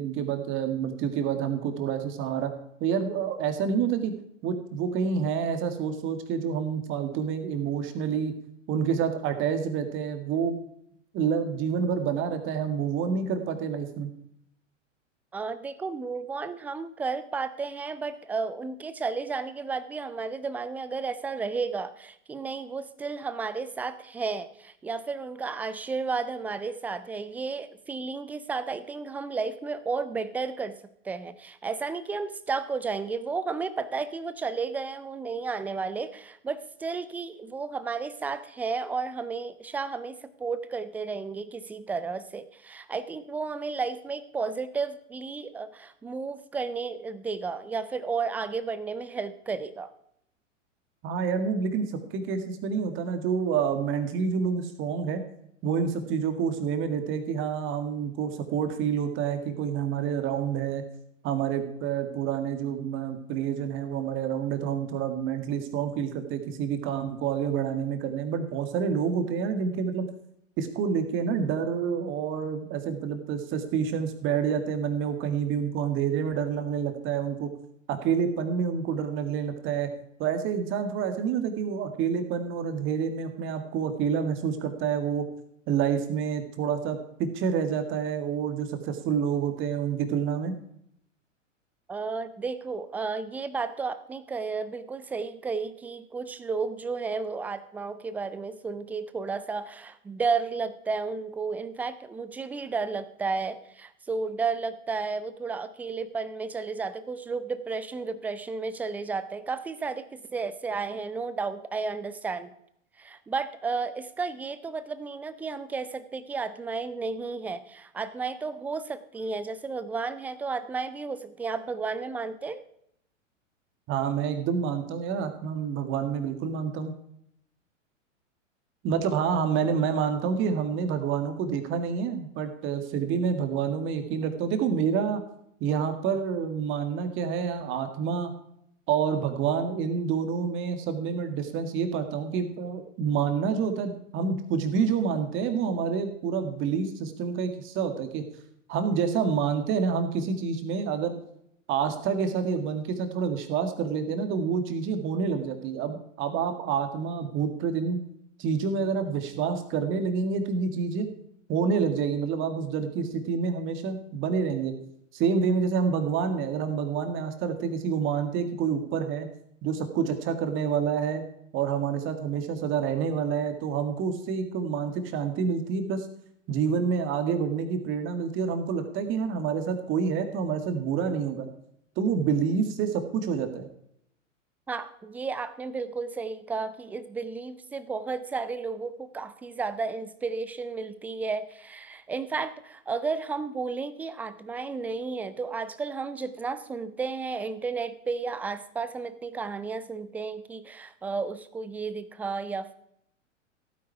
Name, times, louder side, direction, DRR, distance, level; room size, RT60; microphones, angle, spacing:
voice 1, 0.0-2.5 2.8-4.1 4.4-8.3 8.7-10.6 11.1-14.1 51.0-55.2 55.6-60.8 61.2-70.1 70.6-77.5 77.9-79.9 80.2-85.3 85.7-90.6 123.9-126.9 128.8-135.2 135.6-138.3 138.9-148.2 148.7-151.2 151.7-158.0 158.4-161.1 161.5-164.7 165.1-169.3 169.6-171.2 171.5-176.1 176.5-181.5 182.0-183.7, right 6 dB, 30° right, 8 dB, 2.1 m, -28 dB
voice 2, 15.3-30.7 31.0-49.9 91.9-112.5 113.0-122.6 184.7-202.8, right 4 dB, 5° right, 14 dB, 0.4 m, -33 dB
16.0 x 9.4 x 4.8 m, 0.72 s
figure-of-eight pair, 100°, 38 cm